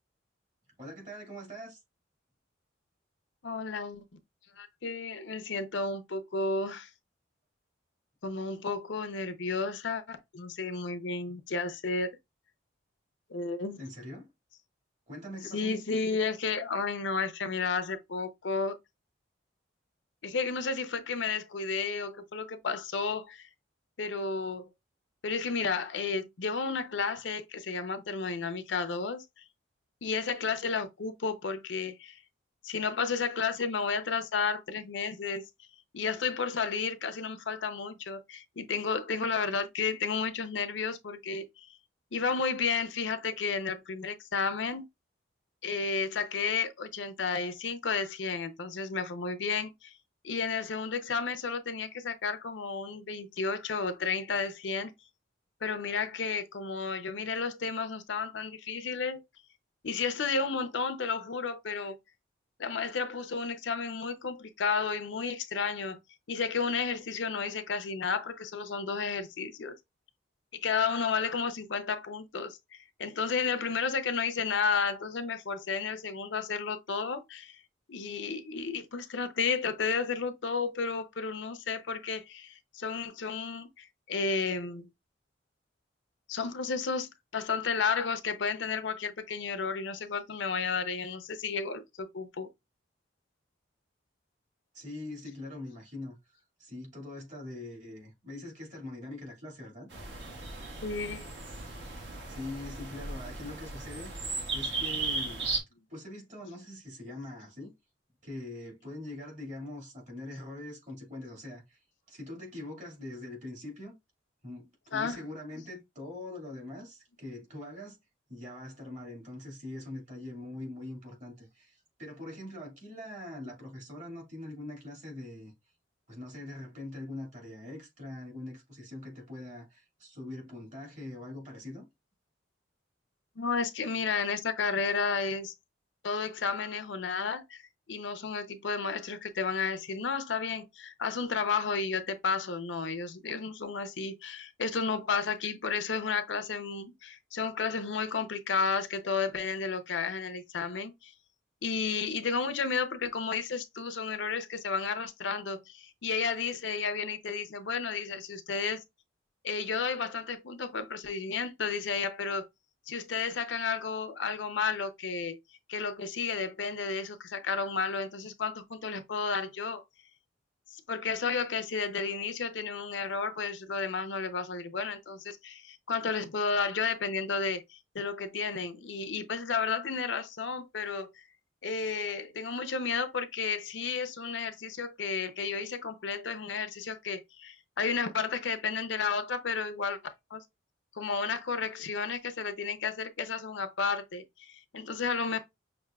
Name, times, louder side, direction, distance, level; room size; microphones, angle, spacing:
voice 1, 0.8-1.8 13.8-14.3 15.1-15.7 94.7-99.9 102.3-105.5 105.9-107.7 108.2-111.8 112.1-113.9 114.4-118.0 118.3-125.5 126.1-131.9, left 1 dB, 40° right, 2.0 m, -43 dB
voice 2, 3.4-4.0 4.6-6.9 8.2-12.1 13.3-13.8 15.5-18.8 20.2-23.5 24.0-24.7 25.2-29.4 30.0-32.2 32.6-35.4 35.9-41.7 42.1-44.9 45.6-49.9 50.2-54.9 55.6-59.2 59.8-62.0 62.6-66.0 66.3-69.8 70.5-77.6 77.9-84.9 86.3-92.5 100.8-101.3 114.9-115.2 133.4-135.5 136.0-137.6 137.9-151.1 151.6-158.8 159.4-162.4 162.9-165.4 165.7-169.8 170.7-181.2 181.6-190.4 190.9-195.4, left 5 dB, 75° left, 0.6 m, -32 dB
sound 1, 99.9-105.6, right 3 dB, 70° right, 1.3 m, -36 dB
5.9 x 2.6 x 2.2 m
head